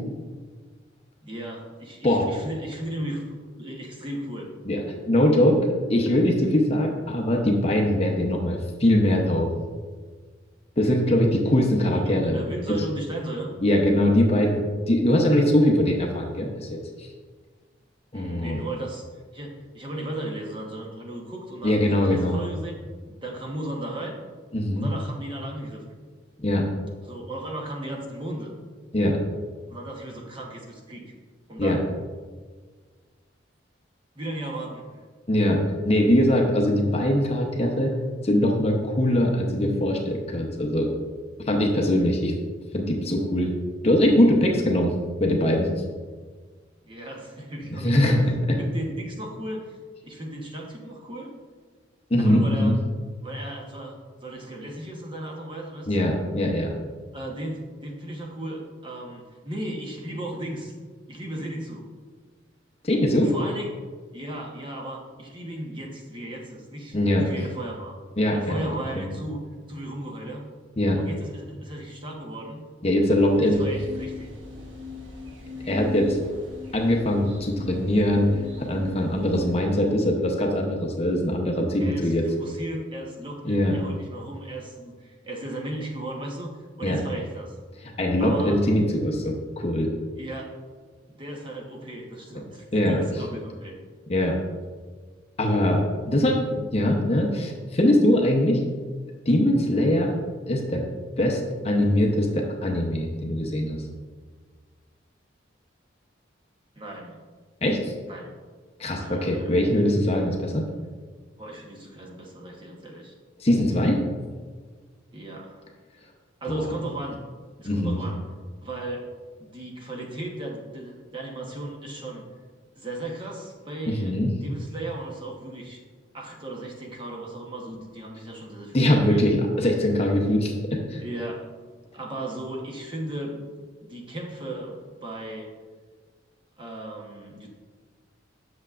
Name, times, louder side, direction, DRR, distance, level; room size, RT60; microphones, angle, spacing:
voice 1, 1.2-4.5 12.3-13.5 18.1-19.0 19.3-24.2 24.7-26.0 27.0-28.5 29.7-31.1 31.5-31.8 34.1-35.0 46.8-48.1 48.6-49.8 50.0-51.3 52.2-52.8 53.2-56.1 57.1-60.7 61.1-61.9 63.1-63.7 64.1-68.0 68.3-69.4 69.7-70.5 71.0-72.6 73.3-74.3 81.8-87.6 88.2-88.6 90.2-90.6 91.1-93.8 106.8-107.2 108.1-108.3 108.9-109.5 111.4-113.1 115.1-115.6 116.4-117.2 117.6-118.2 118.6-119.1 119.4-122.2 122.8-124.2 124.4-125.8 126.1-129.3 131.0-131.5 131.9-133.4 133.8-135.5 136.6-137.5, right 1 dB, 25° right, -1 dB, 1.0 m, -36 dB
voice 2, 4.7-5.6 5.9-9.6 10.8-12.4 13.6-17.1 18.1-18.6 21.6-22.4 24.5-24.9 26.4-26.7 28.9-29.2 31.6-31.8 35.3-37.9 38.2-40.9 41.4-42.3 42.7-43.5 43.8-44.9 45.2-45.7 47.7-48.6 52.1-52.8 55.9-56.7 62.8-63.3 66.9-67.3 68.2-69.0 70.8-71.0 72.8-73.6 75.7-76.2 76.7-82.2 83.4-83.8 86.8-87.0 88.0-89.9 92.7-93.0 94.1-94.4 95.4-98.6 99.3-100.1 100.5-100.8 101.2-103.8 107.6-107.9 108.8-110.7 113.4-114.0 116.5-116.6 117.6-118.0 123.9-124.3 128.7-131.0, left 1 dB, 30° left, 1 dB, 0.7 m, -22 dB
sound 1, 73.1-79.6, left 2 dB, 80° right, 1.2 m, -39 dB
8.0 x 6.6 x 2.4 m, 1.5 s
head